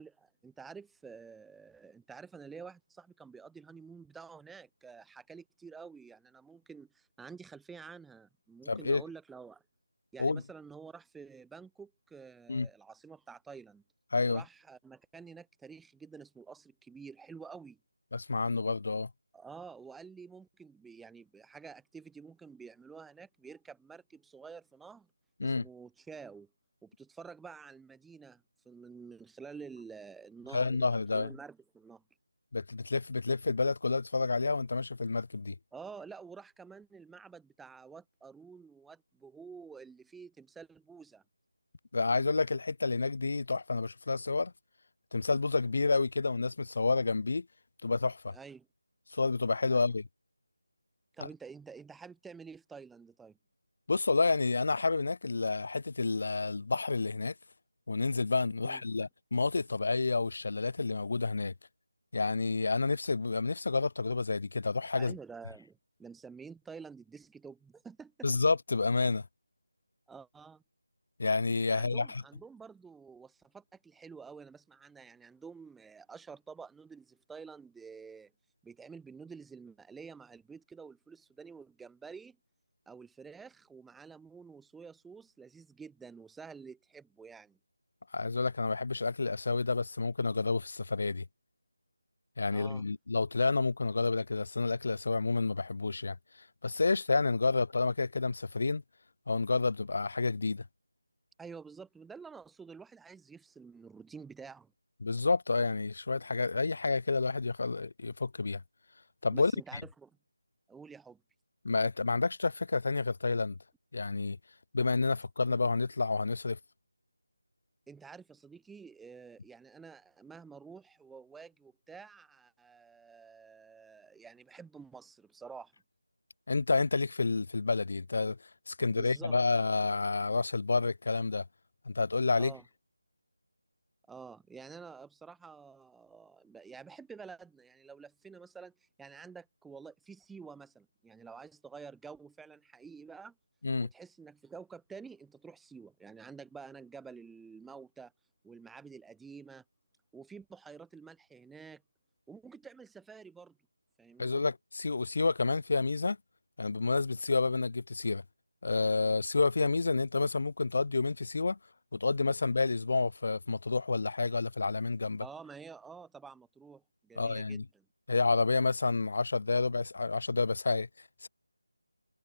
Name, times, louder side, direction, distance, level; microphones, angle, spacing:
voice 1, 0.0-9.6 10.1-13.8 14.3-17.8 19.3-25.1 25.4-26.5 26.8-32.0 35.7-41.2 48.3-48.7 49.7-49.8 51.2-53.4 58.6-58.8 65.0-68.3 70.1-70.6 71.7-78.3 78.6-82.4 82.9-87.6 92.5-92.8 101.4-104.7 109.3-110.1 110.7-111.2 117.9-125.7 128.8-129.4 132.4-132.6 134.1-138.7 139.0-143.3 143.8-148.1 148.4-149.6 150.1-151.8 152.3-153.6 154.0-154.5 165.2-167.8, right 5 dB, 5° right, 0.9 m, -50 dB
voice 2, 8.7-9.0 10.2-10.4 12.5-12.7 14.1-14.4 18.1-19.1 25.4-25.6 30.5-31.3 32.5-35.5 41.9-44.5 45.1-47.5 47.8-48.3 49.1-50.0 51.2-51.3 53.9-57.3 57.9-61.5 62.1-65.1 68.2-69.3 71.2-72.2 88.1-91.2 92.4-96.2 96.6-98.8 99.3-100.6 105.0-108.6 109.2-109.8 111.6-113.6 113.9-114.4 114.7-116.6 126.5-128.4 128.7-131.4 131.9-132.5 143.6-143.9 154.2-156.2 156.6-158.2 158.6-161.6 161.9-165.2 167.2-167.6 168.1-170.9 171.2-171.3, left 3 dB, 50° left, 1.0 m, -29 dB
figure-of-eight pair, 160°, 0 cm